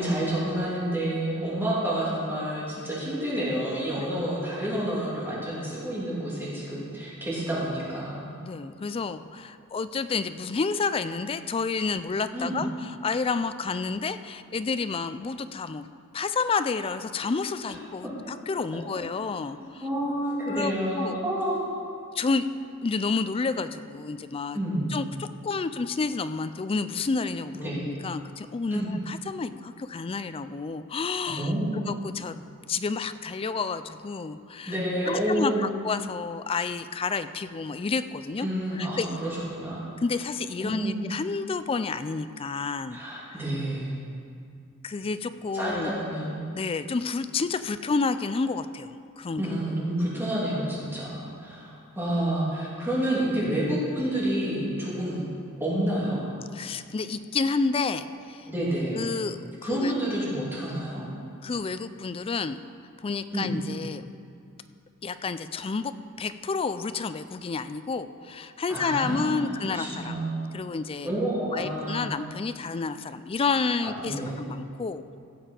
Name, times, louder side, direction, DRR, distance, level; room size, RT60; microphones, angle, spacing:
voice 1, 0.0-8.3 12.3-12.6 17.7-17.8 19.6-21.6 24.5-24.9 27.5-27.8 28.7-28.9 31.4-31.8 34.7-35.7 38.4-39.9 40.6-41.0 42.9-43.9 45.5-46.4 49.4-55.2 55.6-56.2 58.5-59.0 59.6-61.1 63.3-63.6 68.7-70.3 71.0-72.1 73.8-74.4, right 1 dB, 10° right, -7 dB, 2.8 m, -29 dB
voice 2, 8.4-15.9 16.1-19.8 20.5-21.2 22.1-22.5 22.8-24.6 24.9-31.5 31.9-32.4 32.7-34.8 35.1-38.5 38.8-39.2 40.0-43.0 44.8-45.9 46.5-49.4 56.5-58.5 58.9-59.9 61.4-62.6 63.0-64.0 65.0-70.1 70.5-71.1 71.5-75.2, left 4 dB, 25° left, 12 dB, 0.3 m, -30 dB
16.0 x 7.0 x 4.4 m, 2.4 s
head